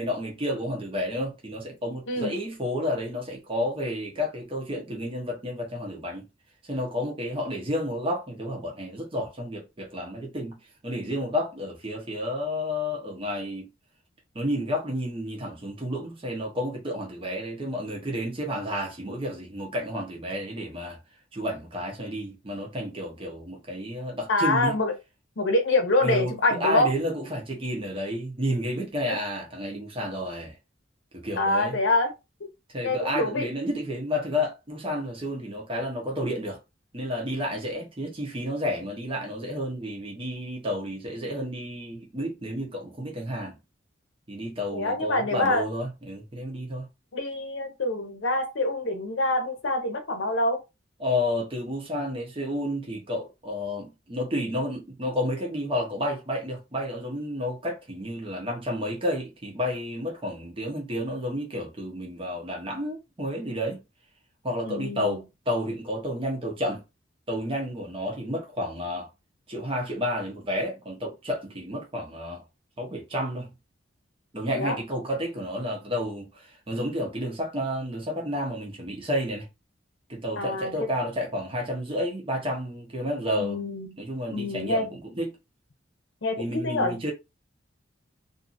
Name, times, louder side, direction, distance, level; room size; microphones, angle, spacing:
voice 1, 0.0-6.2 6.7-10.6 10.8-13.7 14.3-21.0 21.3-24.7 26.0-30.5 31.1-31.8 32.7-36.6 36.9-43.6 44.3-46.9 51.0-63.8 64.4-66.8 67.3-69.1 69.5-72.4 72.8-73.5 74.3-79.5 80.1-83.6 84.0-85.4 86.4-87.1, equal, 30° right, 0.9 m, -31 dB
voice 2, 24.3-24.9 25.4-26.9 29.1-29.2 31.4-32.1 32.8-33.5 44.7-45.6 47.1-50.6 64.6-65.1 74.5-74.8 80.4-80.9 83.4-83.9 84.3-84.9 86.2-87.0, left 2 dB, 70° left, 0.7 m, -26 dB
2.6 x 2.6 x 2.5 m
head